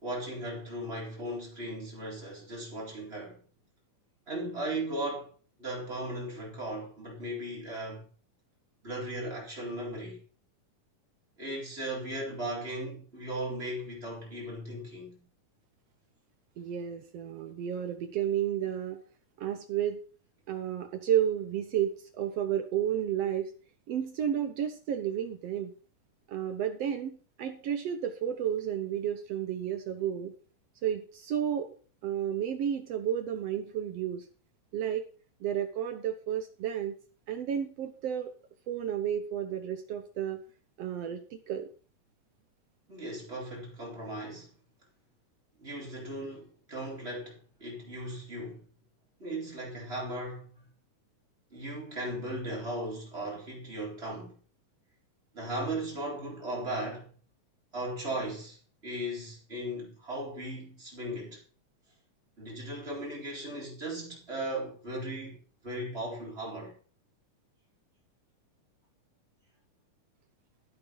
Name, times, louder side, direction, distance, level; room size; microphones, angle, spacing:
voice 1, 0.0-3.4 4.3-5.3 5.6-8.1 8.8-10.2 11.4-15.2 42.9-44.5 45.6-48.6 49.2-50.5 51.5-54.4 55.3-57.1 57.7-61.4 62.4-65.4 65.6-66.8, right 1 dB, 20° right, 4.6 m, -37 dB
voice 2, 16.6-19.0 19.4-20.0 20.5-23.5 23.9-25.7 26.3-30.3 30.8-31.7 32.0-34.3 34.7-35.0 35.4-37.0 37.3-38.3 38.7-40.4 40.8-41.7, right 9 dB, 65° right, 1.7 m, -32 dB
15.0 x 8.3 x 3.9 m
omnidirectional pair, 3.7 m